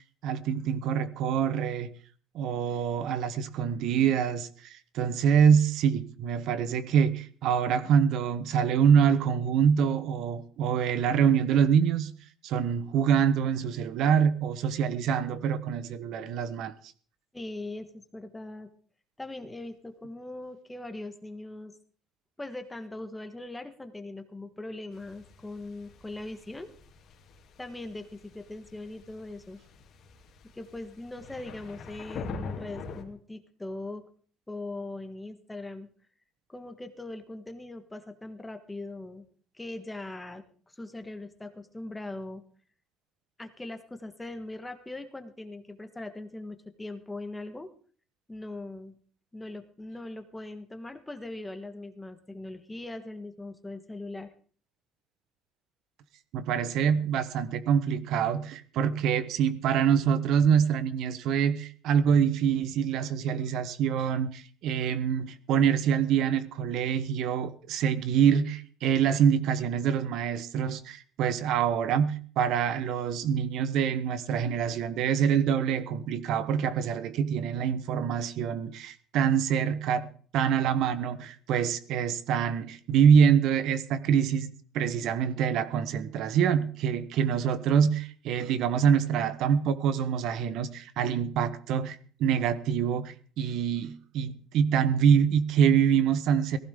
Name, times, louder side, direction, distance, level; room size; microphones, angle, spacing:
voice 1, 0.2-1.9 2.3-12.1 12.4-16.7 56.3-80.1 80.3-84.5 84.7-96.6, right 7 dB, 60° right, 1.0 m, -25 dB
voice 2, 17.3-18.7 19.2-21.7 22.4-26.7 27.6-29.6 30.5-34.0 34.5-35.9 36.5-39.3 39.5-42.4 43.4-47.7 48.3-49.0 49.3-54.3, left 2 dB, 10° left, 1.5 m, -40 dB
sound 1, 24.9-33.0, left 4 dB, 45° left, 2.8 m, -44 dB
18.5 x 15.5 x 3.7 m
cardioid pair, 145°, 0 cm